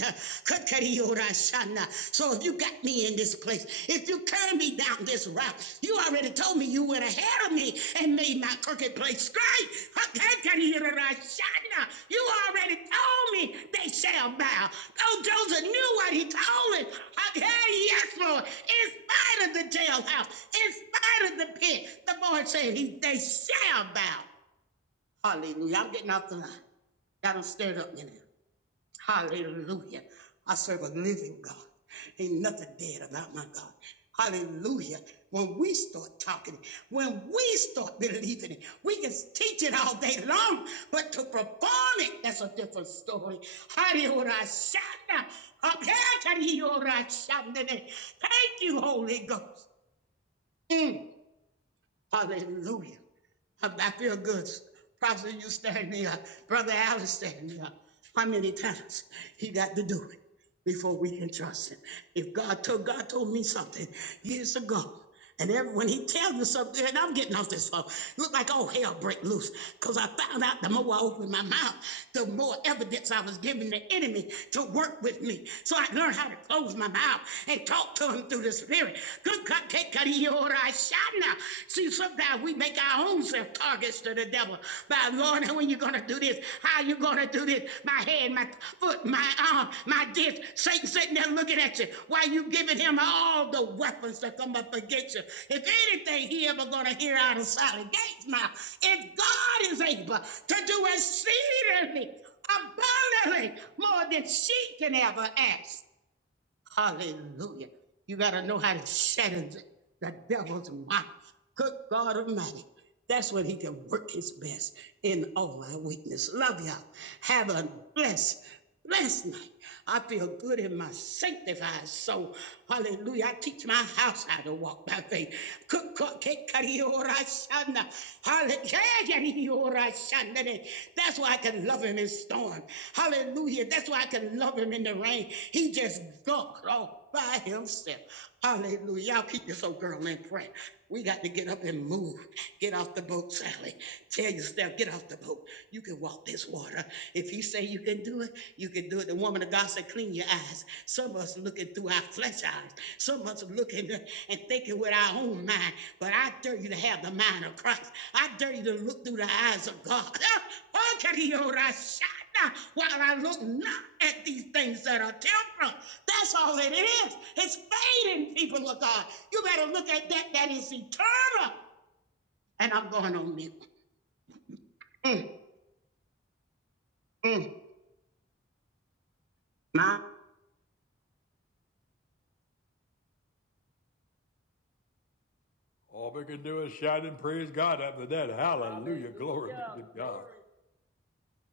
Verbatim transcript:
So if you got me in this place, if you carry me down this route, you already told me you went ahead of me and made my crooked place straight. You already told me they shall bow. Oh, Joseph knew what he told him. Okay, yes, Lord. In spite of the jailhouse, in spite of the pit, the Lord said he, they shall bow. Hallelujah. I'm getting off the line. Got them stirred up in there. Hallelujah. I serve a living God. Ain't nothing dead about my God. Hallelujah. When we start talking, when we start believing it, we can teach it all day long, but to perform it, that's a different story. Thank you, Holy Ghost. Mm. Hallelujah. I, I feel good. Prophet, you stand me up. Brother Alice stand me up. How many times he got to do it before we can trust him? If God told God told me something years ago, and every, when he tells me something, and I'm getting off this phone, look like, oh, hell break loose. Because I found out the more I opened my mouth, the more evidence I was giving the enemy to work with me. So I learned how to close my mouth and talk to him through the Spirit. Good God, take now. See, sometimes we make our own self targets to the devil. But Lord, when you going to do this? How you going to do this? My head, my foot, my arm, my this. Satan sitting there looking at you while you giving him all the weapons that come up against you. If anything he ever going to hear out of Sally Gates' mouth, if God is able to do exceedingly, abundantly, more than she can ever ask. Hallelujah. You got to know how to shut in the devil's mouth. Good God Almighty. That's when he can work his best in all our weakness. Love y'all. Have a blessed Last night, I feel good in my sanctified soul. Hallelujah. I teach my house how to walk by faith. That's why I can love him in storm. Hallelujah. That's why I can love him in the rain. He just God all by himself. Hallelujah. Y'all keep this old girl in prayer. We got to get up and move. Get off the boat, Sally. Tell yourself, get off the boat. You can walk this water. If you say you can do it, you can do it. The woman of God said, clean your eyes. Some of us looking through our flesh eyes. Some of us looking and thinking with our own mind. But I dare you to have the mind of Christ. I dare you to look through the eyes of God. While I look not at these things that are temporal. That's all it is. It's fading, people of God. You better look at that that is eternal. And I'm going on mute. Mm. Mm. My all we can do is shout and praise God after that. Hallelujah. Hallelujah. Glory be to God.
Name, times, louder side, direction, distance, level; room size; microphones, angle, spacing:
voice 1, 0.0-20.8 21.0-24.3 25.2-26.6 27.2-28.2 29.0-31.6 31.9-35.0 35.3-49.4 50.7-51.0 52.1-53.0 53.6-54.6 55.0-57.7 58.1-60.1 60.7-64.9 65.4-102.1 102.5-105.8 106.7-107.7 108.1-109.6 110.0-111.1 111.6-112.6 113.1-118.6 118.8-171.5 172.6-173.5 175.0-175.2 177.2-177.5 179.7-180.0, right 5 dB, 70° right, 0.8 m, -29 dB
voice 2, 185.9-189.5 190.0-190.2, left 4 dB, 45° left, 0.6 m, -32 dB
voice 3, 188.6-190.4, right 1 dB, 10° right, 1.4 m, -45 dB
12.0 x 9.8 x 9.6 m
head